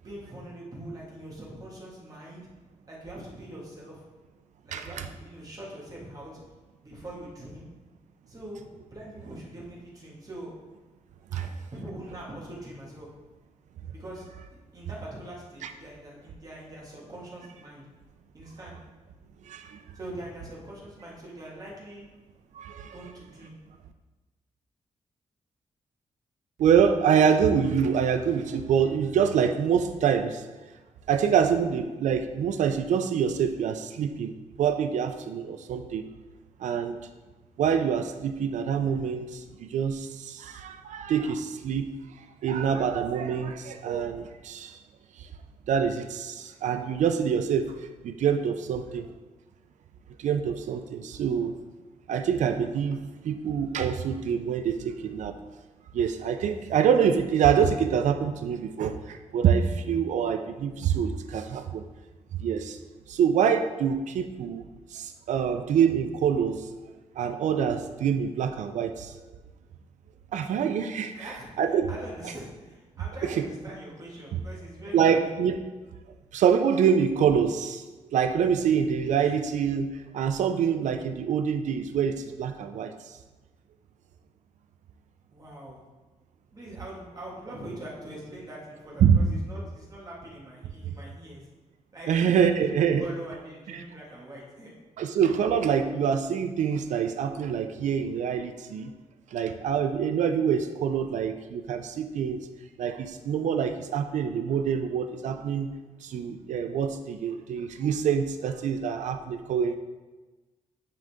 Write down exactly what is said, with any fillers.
being vulnerable, like in your subconscious mind, like you have to be yourself, like you have to you know, shut yourself out before you dream. So blind people should definitely dream. So people who now also dream as well, because in that particular state, they are in their, in their subconscious mind. You understand? So they are in their subconscious mind, so they are likely going to dream. Well, I agree with you. I agree with you. But it's just like most times, I think as even the, like most times you just see yourself you are sleeping, probably in the afternoon or something, and while you are sleeping at that moment, you just take a sleep, a nap at the moment, and that is it. And you just see yourself, you dreamt of something. You dreamt of something. So I think I believe people also dream when they take a nap. Yes, I think I don't know if it I don't think it has happened to me before, but I feel or I believe so it can happen. Yes. So why do people uh, dream in colors and others dream in black and white? Have I? I think I don't know. I'm trying to understand your question because it's very like deep. with- some people dream in colors, like let me say in the reality, and some dream like in the olden days where it is black and white. Wow. Please, I would, I would love for you to, to explain that in further because it's not it's not lapping in my in my ears. Like people dream color and they dream black and white. So kind of like you are seeing things that is happening like here in reality, like how you know everywhere is colored, like you can see things like it's no more like it's happening in the modern world, it's happening to uh, what's the the recent that is that are happening currently.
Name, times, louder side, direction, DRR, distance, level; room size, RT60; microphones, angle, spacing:
voice 1, 0.0-2.5 2.9-4.0 4.6-6.4 6.8-7.7 8.3-10.6 11.3-13.1 14.0-17.9 18.3-18.8 19.9-22.1 22.9-23.6 71.1-75.3 79.2-79.4 85.3-85.8 86.5-91.5 91.9-94.7, right 1 dB, 30° right, -5 dB, 1.9 m, -43 dB
voice 2, 4.7-5.0 11.3-11.5 15.6-15.7 19.5-19.8 22.5-22.9 26.6-30.4 31.1-36.1 36.6-37.0 37.6-41.9 42.4-44.8 45.7-47.7 48.0-49.1 50.2-51.5 52.1-55.3 55.9-61.8 62.3-62.8 63.1-64.6 64.9-66.6 67.2-69.1 70.3-71.1 71.6-71.9 73.2-73.4 74.9-75.6 76.3-77.8 78.1-82.9 89.0-89.2 90.8-91.0 92.1-93.1 93.7-93.8 95.0-98.9 99.3-102.4 102.8-105.7 106.0-109.8, right 7 dB, 85° right, 8 dB, 0.5 m, -25 dB
9.8 x 3.9 x 3.6 m, 1.2 s
cardioid pair, 115°, 12 cm